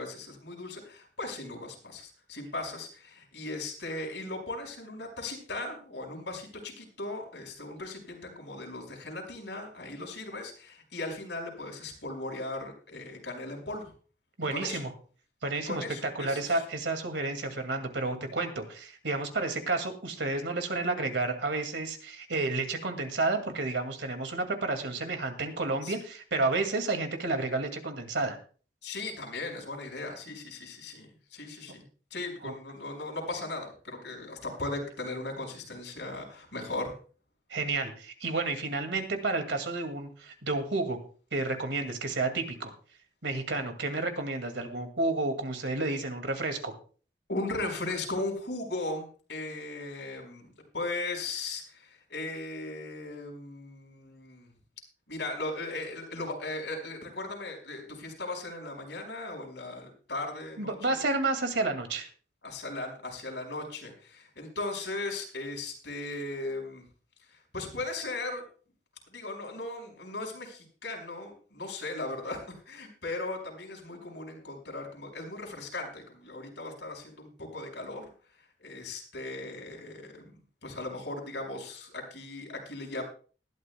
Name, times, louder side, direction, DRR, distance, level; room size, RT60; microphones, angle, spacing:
voice 1, 0.0-13.9 14.5-14.8 15.7-16.6 25.8-26.0 28.8-31.8 32.1-36.9 47.3-54.5 55.1-61.0 62.4-66.8 67.3-68.4 69.1-78.1 78.6-80.3 80.6-83.0, left 2 dB, 75° left, 1 dB, 5.4 m, -37 dB
voice 2, 14.4-14.9 15.4-15.8 16.2-28.4 32.4-32.5 37.5-41.0 41.3-42.7 43.2-46.7 60.6-62.1, right 3 dB, 90° right, 6 dB, 2.3 m, -31 dB
20.0 x 12.5 x 2.3 m, 0.40 s
head